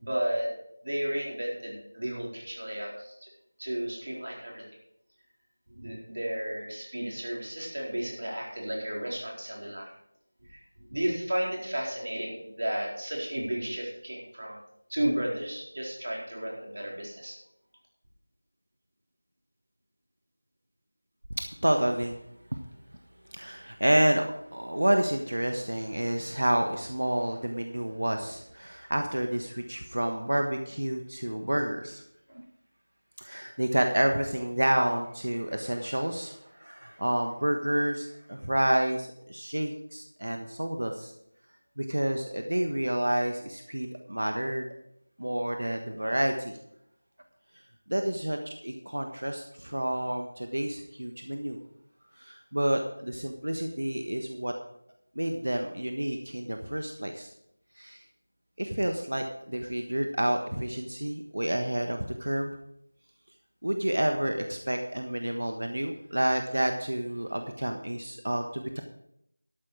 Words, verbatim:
but they reinvented the whole kitchen layout to, to streamline everything. Th- their speedy service system basically acted like a restaurant assembly line. Do you find it fascinating that such a big shift came from two brothers just trying to run a better business? Totally. And what is interesting is how small the menu was after they switched from barbecue to burgers. They cut everything down to essentials, um, burgers, fries, shakes, and sodas because they realized speed mattered more than the variety. That is such a contrast from today's huge menu. But the simplicity is what made them unique in the first place. It feels like they figured out efficiency way ahead of the curve. Would you ever expect a minimal menu like that to uh, become a s- uh, to become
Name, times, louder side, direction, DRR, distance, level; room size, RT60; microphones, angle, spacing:
voice 1, 0.0-0.5 0.8-3.3 3.6-4.6 5.7-9.9 10.5-14.6 14.9-17.4, right 1 dB, 50° right, -2 dB, 4.3 m, -33 dB
voice 2, 21.4-22.2 22.5-22.6 23.3-32.0 32.3-32.4 33.2-41.1 41.8-44.6 45.2-46.6 47.9-51.6 52.2-54.5 55.1-57.3 57.7-58.0 58.6-62.5 63.6-68.8, right 1 dB, 90° right, 4 dB, 1.3 m, -29 dB
12.5 x 8.6 x 4.9 m, 0.77 s
figure-of-eight pair, 180°, 0 cm